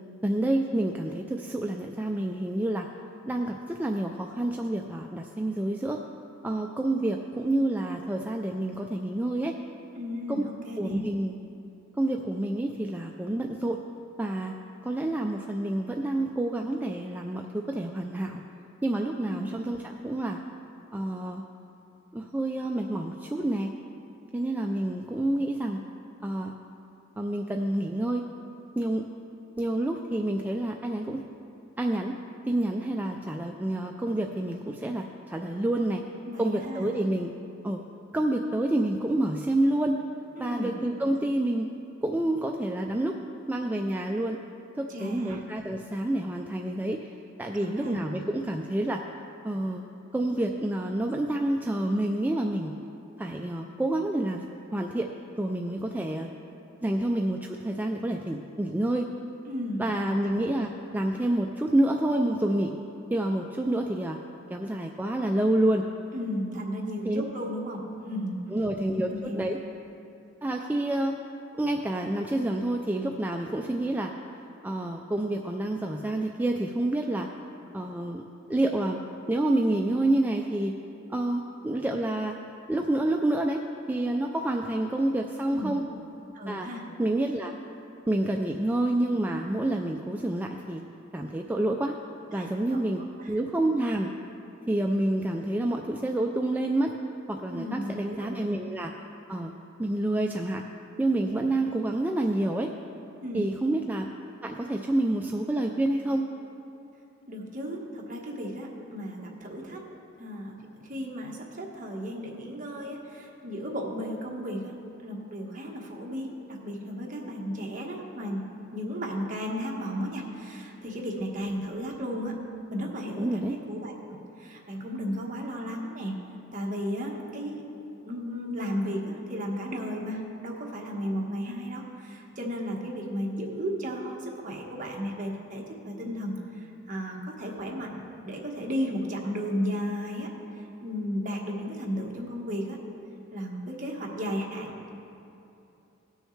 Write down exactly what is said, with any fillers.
Gần đây mình cảm thấy thực sự là nhận ra mình hình như là đang gặp rất là nhiều khó khăn trong việc, à, đặt ranh giới giữa, ờ, công việc cũng như là thời gian để mình có thể nghỉ ngơi ấy. Công Ừm, ô của nè. mình công việc của mình ấy thì là vốn bận rộn và có lẽ là một phần mình vẫn đang cố gắng để làm mọi thứ có thể hoàn hảo, nhưng mà lúc nào trong tâm trạng cũng là, ờ, hơi, ơ, mệt mỏi một chút này. Thế nên là mình cũng nghĩ rằng, ờ, ờ, mình cần nghỉ ngơi. Nhiều nhiều lúc thì mình thấy là ai nhắn cũng ai nhắn tin nhắn hay là trả lời, ờ, công việc thì mình cũng sẽ là trả lời luôn này. Công Vậy việc tới ha. thì mình ờ, công việc tới thì mình cũng mở xem luôn, và việc Ừm. từ công ty mình cũng có thể là lắm lúc mang về nhà luôn, thức đến một Chà. hai giờ sáng để hoàn thành cái đấy. Tại vì lúc nào mình À. cũng cảm thấy là, ờ, công việc, ờ, nó vẫn đang chờ mình ấy, và mình phải, ờ, cố gắng để là hoàn thiện rồi mình mới có thể, ờ, dành cho mình một chút thời gian để có thể thỉnh nghỉ ngơi. Ừm. Và mình nghĩ là làm thêm một chút nữa thôi rồi nghỉ, nhưng mà một chút nữa thì, à, kéo dài quá là lâu luôn. Ừm, thành ra nhiều chút Thế luôn, đúng hông? Ừm, Đúng rồi, thành nhiều mình chút đấy. hiểu. À, khi, ơ, ngay cả nằm trên giường thôi thì lúc nào mình cũng suy nghĩ là, ờ, công việc còn đang dở dang thế kia thì không biết là, ờ, liệu là nếu mà mình nghỉ ngơi như này thì, ờ, liệu là lúc nữa, lúc nữa đấy thì, ờ, nó có hoàn thành công việc xong không? Ừm, ừ À, ha. mình biết là mình cần nghỉ ngơi nhưng mà mỗi lần mình cố dừng lại thì cảm thấy tội lỗi quá, và giống như Tội mình lỗi nếu ha. không làm thì, ờ, mình cảm thấy là mọi thứ sẽ rối tung lên mất, hoặc là người khác sẽ Ừm, đánh giá về mình hiểu. là, ờ, mình lười chẳng hạn. Nhưng mình vẫn đang cố gắng rất là nhiều ấy, thì Ừm. không biết là bạn có thể cho mình một số cái lời khuyên hay không? Được chứ, thật ra cái việc á mà gặp thử thách, à, khi khi mà sắp xếp thời gian để nghỉ ngơi á, giữa bộn bề công việc á là một điều khá là phổ biến, đặc biệt là với các bạn trẻ đó, mà những bạn càng tham vọng á nha, thì cái việc này càng thử thách luôn á. Mình rất là hiểu cái Đúng rồi cảm đấy. giác của bạn, bạn cũng đừng có quá lo lắng nè, tại vì á cái, ừm, làm việc á thì làm cả đời mà, đâu có phải là ngày một ngày hai đâu. Cho nên là cái việc mà giữ cho sức khỏe của bạn nè, về thể chất và tinh thần, à, có thể khỏe mạnh để có thể đi một chặng đường dài á, ừm, đạt được những cái thành tựu trong công việc á, là một cái kế hoạch dài hạn.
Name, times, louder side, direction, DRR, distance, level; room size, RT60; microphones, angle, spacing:
voice 1, 0.2-2.9 3.3-6.0 6.4-9.6 10.3-10.4 10.8-11.4 12.0-13.8 14.2-18.4 18.8-20.4 20.9-21.4 22.1-23.7 24.3-25.8 26.2-26.5 27.2-28.2 28.8-29.0 29.6-31.2 31.8-32.1 32.5-36.0 36.4-37.3 37.6-37.8 38.1-40.0 40.4-41.7 42.0-43.2 43.5-44.4 44.7-47.0 47.4-49.0 49.4-49.8 50.1-52.7 53.2-54.4 54.7-55.1 55.4-56.3 56.8-59.1 59.8-62.8 63.1-64.2 64.5-65.9 67.0-67.2 68.5-69.6 70.4-71.2 71.5-74.1 74.6-77.3 77.7-78.2 78.5-79.0 79.3-80.7 81.1-82.3 82.7-83.6 83.9-85.8 86.5-86.7 87.0-87.5 88.1-90.8 91.1-92.0 92.3-94.1 94.7-96.9 97.3-98.9 99.3-99.5 99.8-100.6 101.0-102.7 103.3-104.1 104.4-106.2 123.2-123.5, right 1 dB, 10° right, 2 dB, 0.3 m, -28 dB
voice 2, 9.9-11.0 19.3-19.5 36.2-36.9 40.4-40.7 44.9-45.4 47.6-48.0 59.5-60.4 66.1-68.4 69.1-69.4 85.5-85.7 86.3-86.8 92.3-92.9 97.5-98.4 103.2-103.4 107.3-109.8 110.2-110.6 110.8-114.7 115.0-116.3 116.6-118.4 118.7-122.3 122.7-123.9 124.4-126.1 126.5-127.6 128.0-136.3 136.9-140.3 140.8-142.8 143.3-144.7, equal, 40° right, -1 dB, 1.3 m, -34 dB
18.0 x 6.3 x 3.2 m, 2.8 s
head